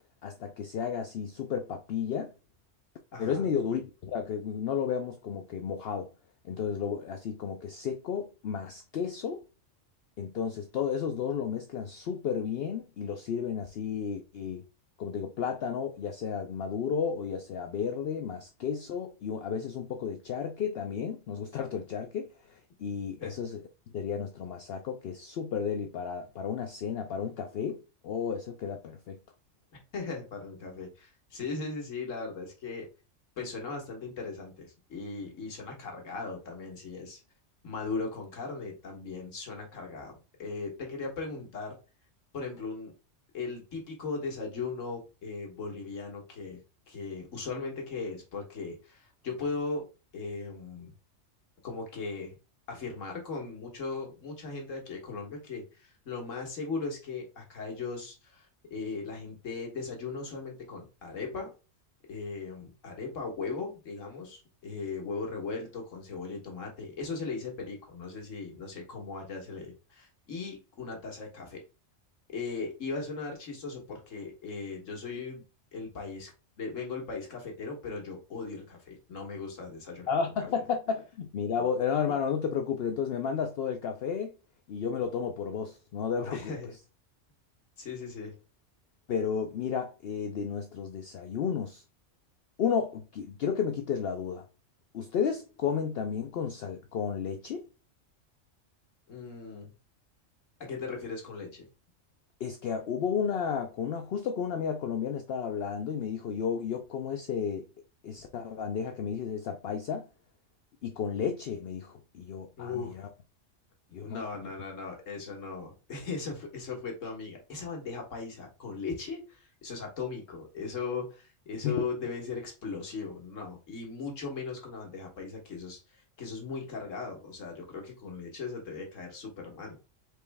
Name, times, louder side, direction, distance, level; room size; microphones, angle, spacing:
voice 1, 0.2-2.3 3.2-6.1 6.4-9.4 10.2-14.6 15.0-23.6 23.9-29.2 80.1-84.3 84.7-86.6 89.1-91.8 92.6-94.5 94.9-97.7 102.4-107.7 108.0-110.1 110.8-113.1 113.9-114.2 121.6-121.8, left 7 dB, 60° left, 0.7 m, -32 dB
voice 2, 3.1-3.5 23.2-23.4 29.9-32.9 33.4-37.2 37.6-41.7 42.3-42.9 43.3-49.9 50.1-50.9 51.6-52.4 52.7-61.5 62.1-71.6 72.3-75.4 75.7-76.3 76.6-80.1 86.3-86.7 87.8-88.4 99.1-99.8 100.6-101.7 112.6-113.0 114.0-129.8, left 4 dB, 80° left, 1.7 m, -38 dB
4.6 x 3.1 x 3.4 m
omnidirectional pair, 1.3 m